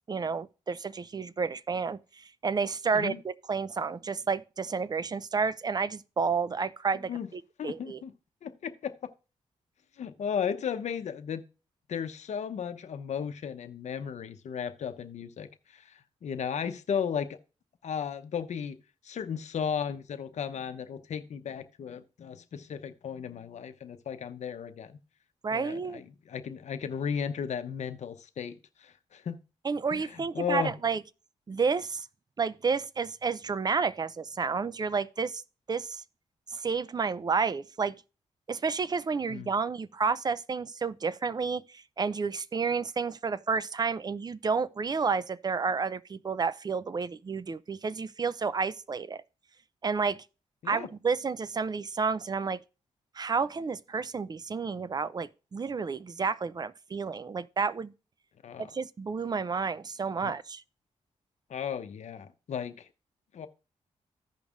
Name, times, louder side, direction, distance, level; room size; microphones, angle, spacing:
voice 1, 0.1-8.0 25.4-26.0 29.6-31.0 31.5-32.1 32.4-35.4 35.7-36.0 36.5-38.0 38.5-49.2 49.8-50.2 50.7-52.6 53.2-57.9 58.6-60.6, right 5 dB, 35° right, 0.4 m, -30 dB
voice 2, 7.6-8.1 8.4-8.9 10.0-11.4 11.9-15.8 16.2-17.4 17.8-18.8 19.0-25.0 25.5-29.4 29.9-30.7 39.3-39.5 50.6-50.9 58.4-58.7 60.2-60.3 61.5-62.9 63.3-63.5, left 7 dB, 75° left, 0.7 m, -35 dB
15.5 x 5.3 x 2.5 m
cardioid pair, 80°, 12 cm